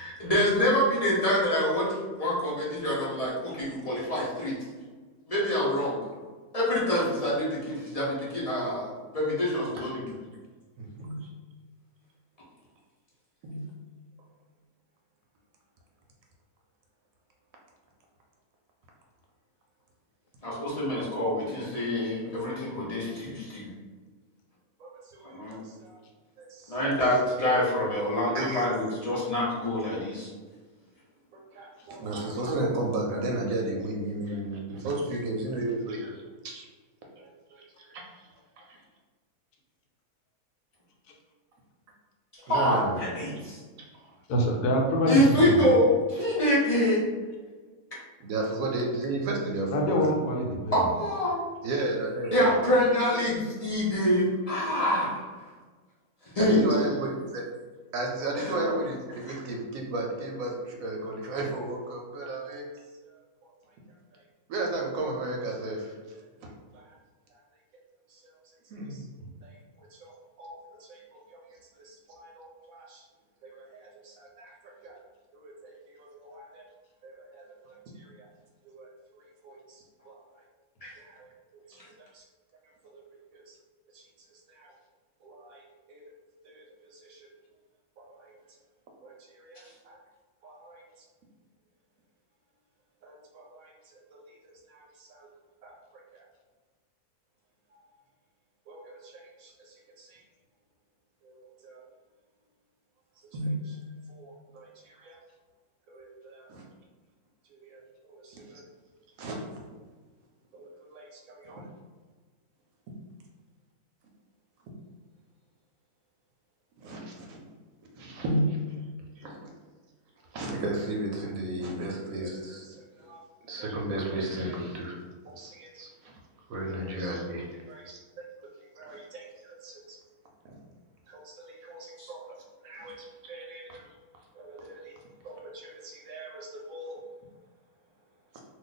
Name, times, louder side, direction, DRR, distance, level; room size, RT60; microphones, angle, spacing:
voice 1, 0.0-4.5 5.3-6.0 6.5-8.9 9.1-10.1 20.4-23.7 25.3-25.6 26.7-30.3 42.5-43.6 45.1-47.0 50.7-51.4 52.3-55.3 56.3-56.7 58.4-58.6 59.3-59.4 80.8-80.9 132.0-132.1, left 1 dB, 40° left, -7 dB, 0.5 m, -26 dB
voice 2, 10.8-11.1 13.4-13.6 24.8-26.0 26.4-27.0 28.3-28.7 31.3-36.7 37.2-38.0 38.6-38.8 42.5-43.1 43.9-44.1 48.2-50.1 51.6-52.6 56.4-57.5 57.9-62.6 64.5-67.0 68.1-68.2 68.7-69.1 69.4-69.5 69.9-70.1 70.4-71.4 71.8-73.0 73.4-75.0 75.4-76.7 77.0-78.3 78.6-80.2 81.0-81.3 81.7-81.8 82.1-82.2 82.9-83.0 83.3-83.6 83.9-84.0 84.5-84.7 85.2-86.0 86.4-87.3 88.0-88.3 89.0-90.0 90.4-90.8 93.0-94.2 94.7-95.3 95.6-96.2 98.7-100.2 101.2-101.8 103.3-103.8 104.1-105.2 105.9-106.6 107.5-107.8 108.1-108.6 109.2-109.7 110.5-111.7 116.8-117.4 117.9-118.6 119.2-119.4 120.3-123.2 123.5-125.0 125.2-126.2 126.5-128.3 128.8-130.0 131.1-132.3 132.6-133.9 134.3-134.9 135.2-137.0, right 2 dB, 70° right, 0 dB, 0.9 m, -35 dB
voice 3, 44.3-45.6 49.7-50.9, equal, 90° left, 1 dB, 1.2 m, -25 dB
2.5 x 2.4 x 3.8 m, 1.4 s
omnidirectional pair, 1.6 m